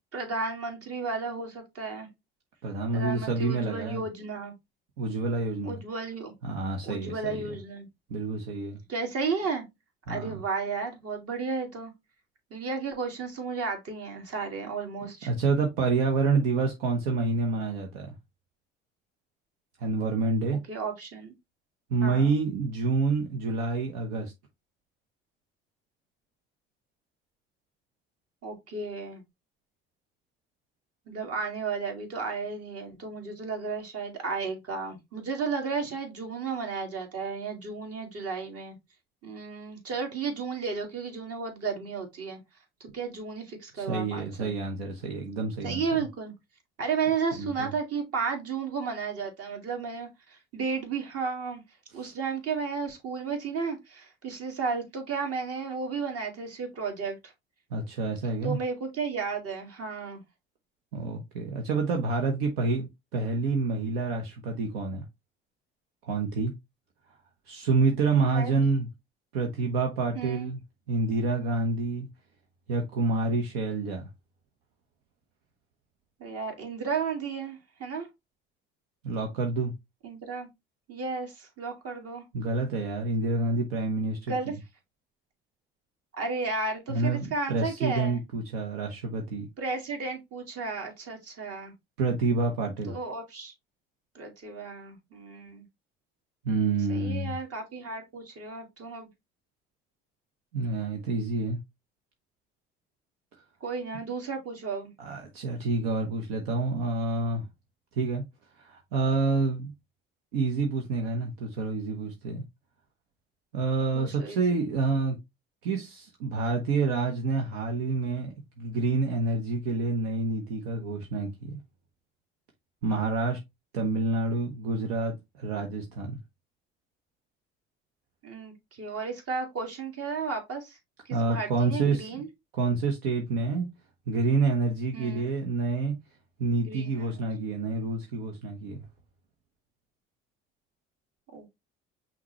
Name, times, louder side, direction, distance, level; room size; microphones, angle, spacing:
voice 1, 0.1-2.1 2.9-4.5 5.6-6.3 6.8-7.9 8.9-9.7 10.1-11.9 12.5-15.3 20.7-21.3 22.0-22.4 28.4-29.2 31.1-38.8 39.2-42.4 42.8-44.5 45.6-46.3 46.8-51.6 51.9-57.3 58.4-60.2 68.3-68.6 70.1-70.5 76.2-78.1 80.0-80.5 80.9-82.3 84.3-84.5 86.1-88.2 89.6-91.7 92.9-93.5 94.2-95.7 96.9-99.1 103.6-104.9 113.9-114.7 128.2-130.8 131.1-132.3 134.9-135.3 136.7-137.3 141.3-141.5, right 4 dB, 55° right, 1.9 m, -33 dB
voice 2, 2.6-4.0 5.0-5.8 6.4-7.4 8.1-8.8 10.1-10.4 15.3-18.1 19.8-20.6 21.9-24.3 43.7-45.8 47.4-47.7 52.0-52.1 57.7-58.6 60.9-65.0 66.0-66.5 67.5-68.9 69.3-70.6 70.9-72.1 72.7-74.1 79.0-79.7 82.3-84.6 86.9-89.5 92.0-93.0 96.4-97.3 100.5-101.6 105.0-107.4 107.9-108.2 108.6-109.7 110.3-112.4 113.5-115.2 115.6-121.6 122.8-123.4 123.7-126.2 131.1-132.2 132.5-133.7 134.1-135.9 136.4-138.8, right 3 dB, 80° right, 0.9 m, -28 dB
5.8 x 2.8 x 3.0 m
hypercardioid pair, 60°, 29 cm